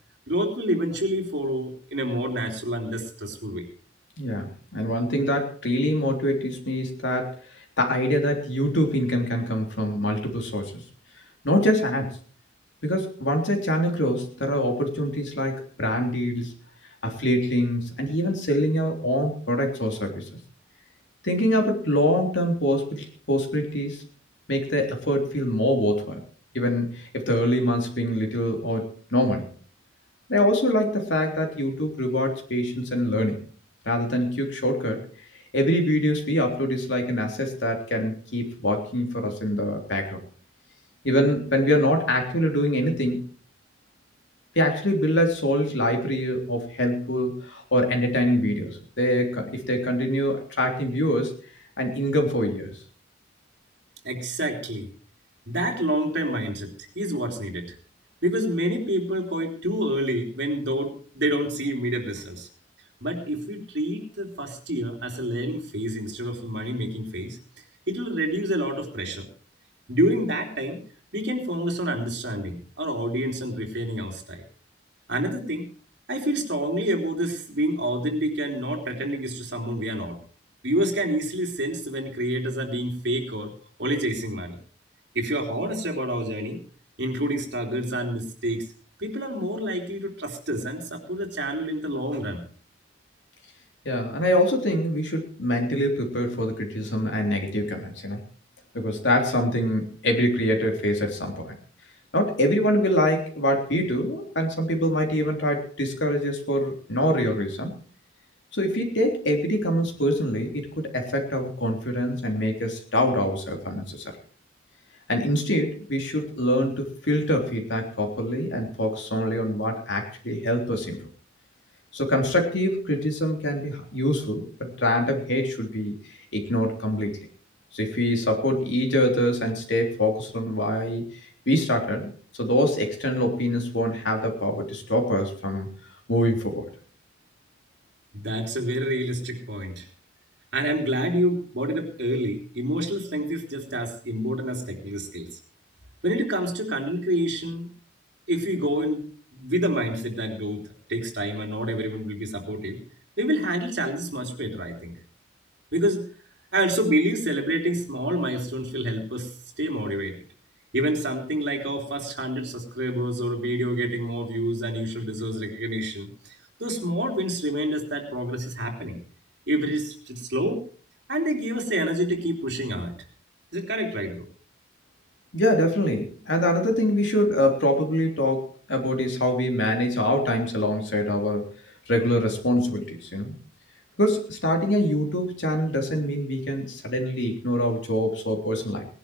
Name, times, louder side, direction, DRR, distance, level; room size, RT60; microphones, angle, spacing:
voice 1, 0.3-3.7 54.0-54.9 55.5-57.8 58.2-62.5 63.0-67.4 67.9-69.3 69.9-70.8 71.1-74.4 75.1-75.7 76.1-80.2 80.6-83.5 83.8-84.6 85.1-86.6 87.0-88.7 89.0-92.4 138.1-139.9 140.5-145.3 146.0-147.7 148.3-150.6 150.9-152.8 153.2-154.9 155.7-156.1 156.5-159.3 159.6-160.2 160.7-169.0 169.5-170.6 171.1-172.9 173.5-174.3, equal, 70° right, 1 dB, 3.5 m, -28 dB
voice 2, 4.2-7.4 7.8-10.8 11.4-12.1 12.8-16.5 17.0-20.3 21.2-24.0 24.5-26.2 26.5-29.5 30.3-33.5 33.9-35.0 35.5-40.2 41.0-43.3 44.6-51.3 51.8-52.8 93.9-98.2 98.7-101.5 102.1-107.7 108.5-114.0 115.1-121.0 121.9-127.3 127.7-131.0 131.5-135.7 136.1-136.6 175.3-181.5 181.9-183.3 184.0-188.8, equal, 80° left, 3 dB, 3.6 m, -24 dB
19.0 x 11.0 x 4.7 m, 0.41 s
head